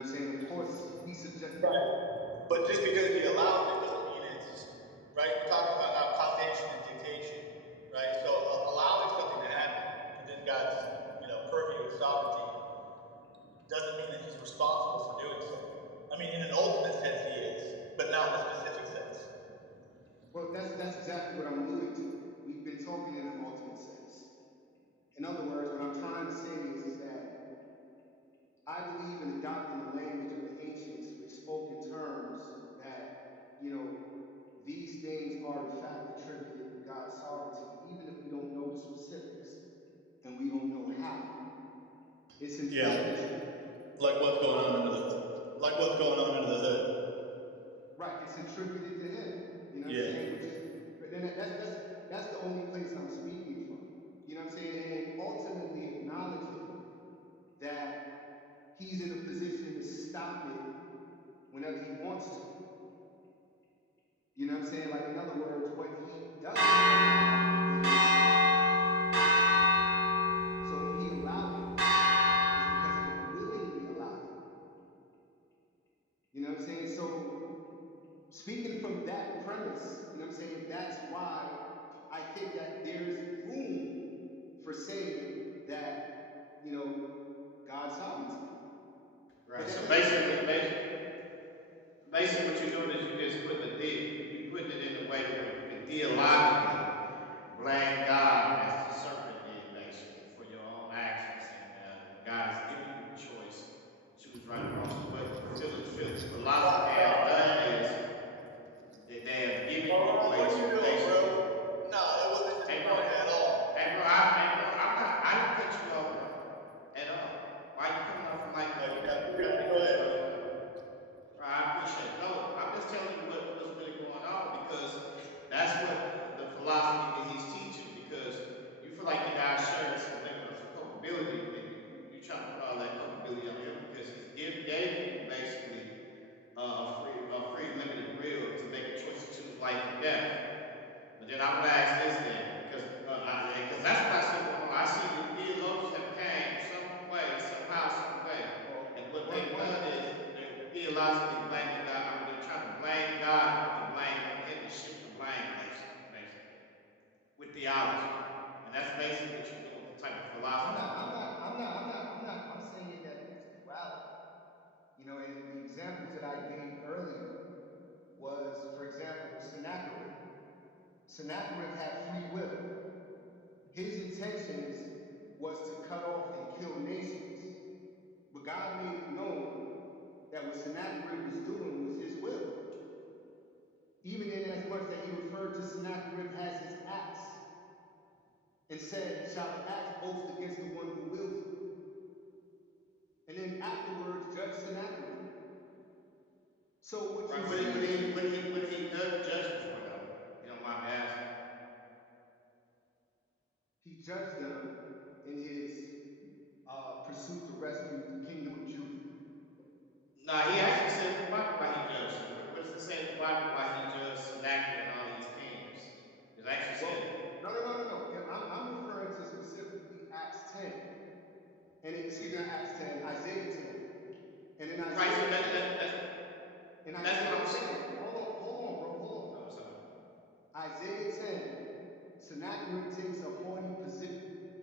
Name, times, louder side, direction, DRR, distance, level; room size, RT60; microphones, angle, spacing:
voice 1, 0.0-1.5 20.3-22.2 22.4-24.3 25.1-27.2 28.7-33.1 33.6-34.0 34.6-39.6 40.2-41.3 42.4-43.3 44.5-44.7 48.0-49.4 49.7-50.7 51.0-51.8 52.1-53.8 54.3-56.7 57.6-57.9 58.8-60.6 61.5-62.5 64.4-68.4 70.6-71.7 72.5-74.3 76.3-77.3 78.3-81.6 82.1-84.0 84.6-85.4 85.7-86.0 86.6-87.0 87.7-88.4 89.6-90.2 92.3-92.4 147.7-147.8 148.6-148.8 149.2-149.7 160.6-163.4 163.7-164.0 165.0-167.4 168.2-170.1 171.1-172.6 173.7-174.9 175.4-177.6 178.3-179.6 180.3-182.5 184.0-187.4 188.7-191.5 193.3-195.2 196.8-198.2 203.8-204.7 205.2-205.9 206.7-209.0 210.7-210.8 216.8-217.0 217.4-220.8 221.8-223.8 224.6-225.7 226.8-229.3 230.5-231.6 232.2-234.1, equal, 15° left, -4 dB, 0.3 m, -40 dB
voice 2, 1.6-4.7 5.1-7.4 7.9-9.9 10.3-10.9 11.2-12.5 13.7-15.7 16.1-19.2 42.7-43.0 44.0-45.2 45.6-46.8 49.9-50.1 104.5-105.6 105.9-106.2 106.6-107.7 109.9-111.4 111.9-113.6 118.8-120.2, right 1 dB, 85° right, 1 dB, 0.4 m, -31 dB
Church bell, 66.5-73.0, left 1 dB, 65° right, 0.7 m, -27 dB
voice 3, 89.5-90.7 92.0-96.8 97.5-103.6 104.2-105.2 105.5-107.9 109.1-110.4 110.8-111.3 112.7-113.0 113.7-116.4 116.9-117.4 117.7-119.2 119.9-120.4 121.4-128.4 128.8-135.9 136.6-140.2 141.2-148.5 148.9-150.0 150.3-155.8 156.1-156.2 157.4-158.1 158.6-160.6 197.3-200.0 200.4-201.1 210.2-215.9 216.4-217.0 224.9-225.9 227.0-227.6 229.3-229.7, left 1 dB, 80° left, -4 dB, 0.6 m, -34 dB
3.3 x 2.9 x 2.4 m, 2.8 s
head